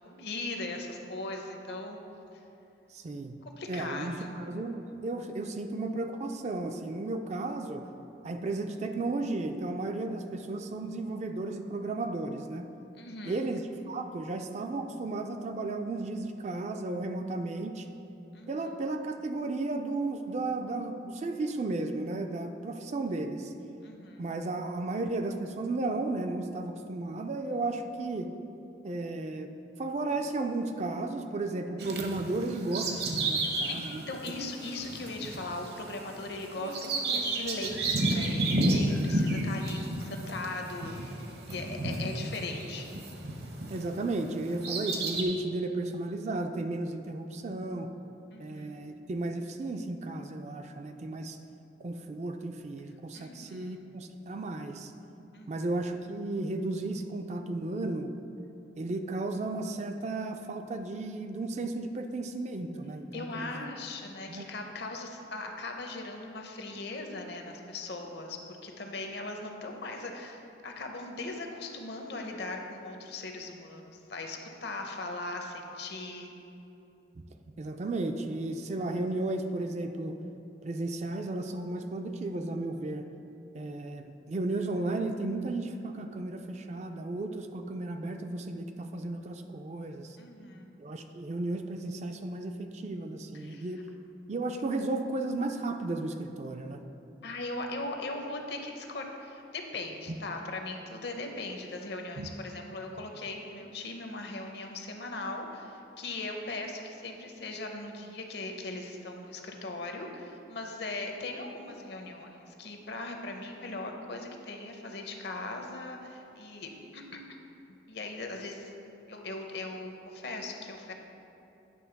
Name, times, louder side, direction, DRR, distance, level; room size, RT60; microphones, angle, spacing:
voice 1, 0.0-2.0 2.3-2.4 3.4-4.3 12.9-13.5 18.3-18.7 23.8-24.3 33.4-41.2 41.5-42.9 48.3-48.9 53.1-53.8 55.3-55.6 63.1-76.3 90.2-90.8 93.3-93.7 97.2-117.2 117.9-118.7 119.1-120.9, left 2 dB, 60° left, 3 dB, 0.7 m, -39 dB
voice 2, 2.9-3.4 3.7-7.8 8.2-12.7 13.3-13.6 13.9-17.9 18.5-23.5 24.2-28.3 28.8-29.5 29.8-34.0 43.7-47.9 48.4-51.4 51.8-54.9 55.5-58.1 58.8-63.7 64.3-64.5 77.2-77.3 77.6-80.2 80.6-83.1 83.5-90.2 90.8-93.8 94.3-96.8 100.1-100.2 102.2-102.3, right 2 dB, 35° right, 6 dB, 0.3 m, -34 dB
Bird vocalization bird call bird song, 31.8-43.9 44.3-45.2, right 2 dB, 60° right, 0.8 m, -31 dB
9.3 x 3.4 x 5.8 m, 2.9 s
head